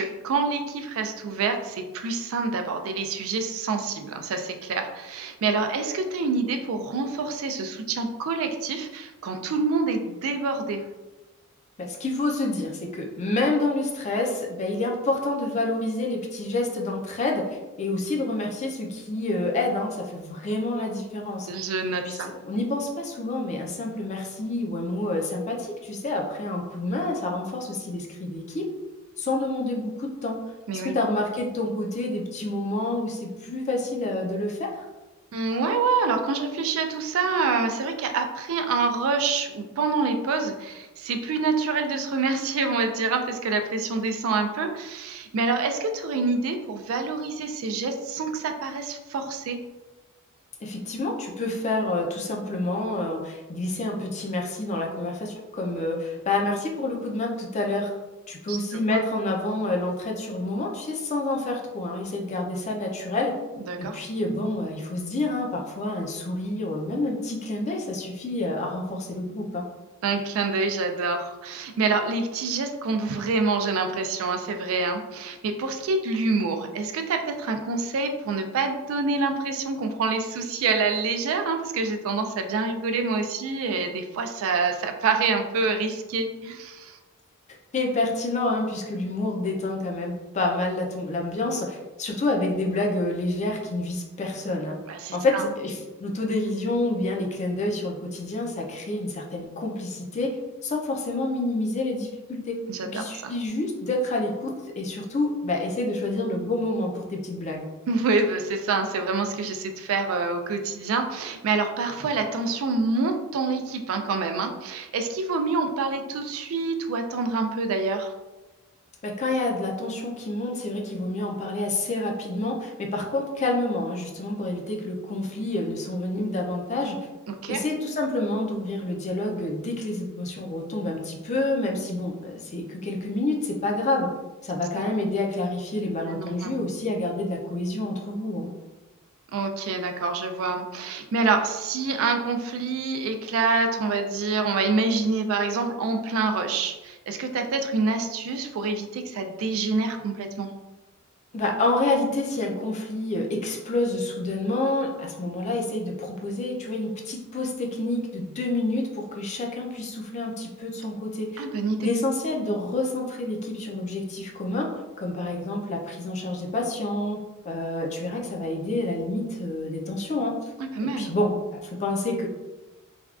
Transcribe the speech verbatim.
Quand l'équipe reste ouverte, c'est plus simple d'aborder les sujets sensibles, hein, ça c'est clair. Mais alors, est-ce que tu as une idée pour renforcer ce soutien collectif quand tout le monde est débordé? Bah, ce qu'il faut se dire, c'est que même dans le stress, bah, il est important de valoriser les petits gestes d'entraide et aussi de remercier ceux qui euh, aident, hein, ça fait vraiment la différence. Je note Puis ça. c'est- on n'y pense pas souvent, mais un simple merci ou un mot euh, sympathique, tu sais, après un coup de main, ça renforce aussi l'esprit d'équipe sans demander beaucoup de temps. Mais Est-ce que tu oui. as remarqué de ton côté des petits moments où c'est plus facile euh, de le faire? Mmh, ouais, ouais, alors quand je réfléchis à tout ça, heu, c'est vrai qu'après un rush ou pendant les pauses, c'est plus naturel de se remercier, on va dire, hein, parce que la pression descend un peu. Mais alors, est-ce que tu aurais une idée pour valoriser ces gestes sans que ça paraisse forcé? Effectivement, tu peux faire, heu, tout simplement, heu, glisser un petit merci dans la conversation comme, heu: «Bah, merci pour le coup de main de tout à l'heure». Tu peux Je aussi vois. mettre en avant, heu, l'entraide sur le moment, tu sais, sans en faire trop, hein. Essaie de garder ça naturel et D'accord. puis, heu, bon, heu, il faut se dire, hein, parfois un sourire, heu, même un petit clin d'œil, ça suffit, heu, à renforcer le groupe, hein. Un clin d'œil, j'adore. Mais alors, les petits gestes comptent vraiment, j'ai l'impression, hein, c'est vrai, hein. Mais pour ce qui est de l'humour, est-ce que tu as peut-être un conseil pour ne pas donner l'impression qu'on prend les soucis à la légère, hein? Parce que j'ai tendance à bien rigoler moi aussi et des fois ça ça paraît un peu risqué. Et pertinent, hein, puisque l'humour déteint quand même pas mal la tom l'ambiance, surtout avec des blagues, heu, légères qui ne visent personne, hein. Bah, c'est En ça. fait, il f l'autodérision ou bien les clins d'œil sur le quotidien, ça crée une certaine complicité, sans forcément minimiser les difficultés. Donc il J'adore ça. suffit juste d'être à l'écoute et surtout, bah, essaie de choisir le bon moment pour tes petites blagues. Oui, bah, c'est ça, hein, c'est vraiment ce que j'essaie de faire, heu, au quotidien. Mais alors parfois la tension monte dans l'équipe, hein, quand même, hein. Est-ce qu'il vaut mieux en parler tout de suite ou attendre un peu d'ailleurs? Bah, quand il y a de la tension qui monte, c'est vrai qu'il vaut mieux en parler assez rapidement, mais par contre calmement, hein, justement pour éviter que le conflit euh, ne s'envenime davantage. OK. Essaie tout simplement d'ouvrir le dialogue dès que les émotions retombent un petit peu, même si bon, euh, c'est que quelques minutes, c'est pas grave. Ça va quand même aider à clarifier les malentendus et Mmh. aussi à garder de la cohésion entre vous, hein. OK, d'accord, je vois. Mais alors, si un conflit éclate, on va dire, on va imaginer par exemple en plein rush, est-ce que tu as peut-être une astuce pour éviter que ça dégénère complètement? Bah, en réalité, si un conflit, heu, explose soudainement, à ce moment-là, essaye de proposer, tu vois, une petite pause technique de deux minutes pour que chacun puisse souffler un petit peu de son côté. Ah, bonne idée. L'essentiel de recentrer l'équipe sur l'objectif commun, comme par exemple la prise en charge des patients, heu, tu verras que ça va aider à la limite, heu, les tensions, hein. Ah, pas et puis mal. bon, il faut penser que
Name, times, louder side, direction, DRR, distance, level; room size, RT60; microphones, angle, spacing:
voice 1, 0.0-10.8 21.5-22.3 30.7-30.9 35.3-49.6 58.5-58.6 58.9-59.0 63.7-64.0 70.0-87.0 94.9-95.5 102.7-103.3 107.9-118.1 127.3-127.6 134.8-134.9 136.1-136.5 139.3-150.5 161.4-161.9 170.6-171.1, right 4 dB, 70° right, 6 dB, 0.3 m, -26 dB
voice 2, 11.8-17.5 17.8-21.5 22.0-28.7 29.2-30.4 30.7-34.8 50.6-57.9 58.3-63.4 63.8-69.7 87.7-94.8 95.1-100.4 100.6-102.6 102.9-104.5 104.8-107.6 119.0-127.0 127.5-134.1 134.4-138.5 151.3-161.4 161.8-164.7 165.0-167.2 167.4-170.3 171.0-172.3, left 2 dB, 35° left, 1 dB, 0.4 m, -28 dB
3.4 x 2.3 x 2.3 m, 1.1 s
head